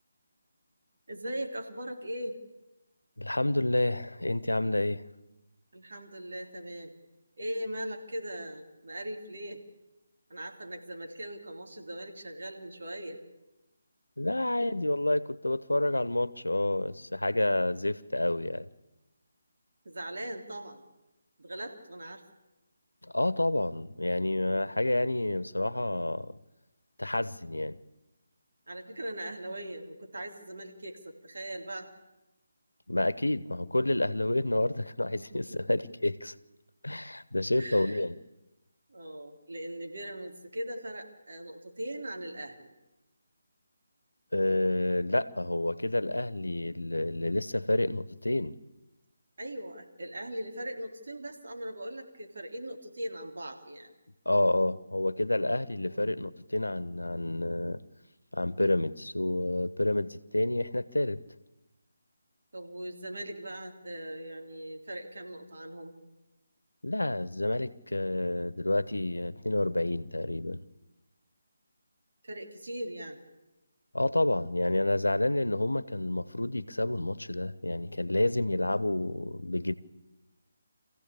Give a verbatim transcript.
ازيك؟ اخبارك ايه؟ الحمد لله، انتي عاملة ايه؟ الحمد لله تمام. ايه مالك كده؟ مقريف ليه؟ انا عارفه انك زملكاوي، كان ماتش الزمالك شغال من شويه. لا عادي والله، كنت بتفرج على الماتش اه بس حاجة زفت قوي يعني. زعلان طبعا. اتغلبت وانا عارفه. اه طبعا يعني حاجة يعني بصراحة تحزن يعني. على فكره انا اهلاويه وكنت عايزه الزمالك يكسب، تخيل بقى. ما اكيد، ما هو كل الاهلاوية النهاردة كانوا عايزين الزمالك يكسب. ده شيء طبيعي. اه، لان بيراميدز كده فرق آه، نقطتين عن الاهلي. أه لا، هو كده الاهلي اللي اللي لسه فارق نقطتين. ايوه الاهلي اللي فارق نقطتين بس، انا بقول لك فارقين نقطتين عن بعض يعني. اه اه، هو كده الاهلي اللي فارق نقطتين عن عن عن بيراميدز، وبيراميدز التاني، احنا التالت. طب والزمالك بقى آه، يعني فرق كام نقطه عنهم؟ لا الزمالك آه، دلوقتي اتنين واربعين تقريبا. فرق كتير يعني. اه طبعا يعني انا زعلان لان هما كان المفروض يكسبوا الماتش ده، يعني كان لازم يلعبوا بجد.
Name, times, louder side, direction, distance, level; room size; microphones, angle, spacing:
voice 1, 1.1-2.4 5.7-6.9 7.4-9.6 10.3-13.2 14.6-14.7 19.9-20.8 21.4-22.2 28.7-31.9 35.5-35.8 37.6-38.1 38.9-42.7 49.4-53.9 55.8-56.2 62.5-65.9 72.2-73.2, right 1 dB, 65° right, 3.5 m, -40 dB
voice 2, 3.2-5.0 14.2-18.7 23.1-26.4 27.0-27.8 32.9-36.3 36.8-38.2 44.3-48.5 54.2-57.8 58.3-61.2 66.8-70.6 73.9-79.7, left 1 dB, 90° left, 1.1 m, -29 dB
26.0 x 15.5 x 8.5 m
figure-of-eight pair, 150°, 0 cm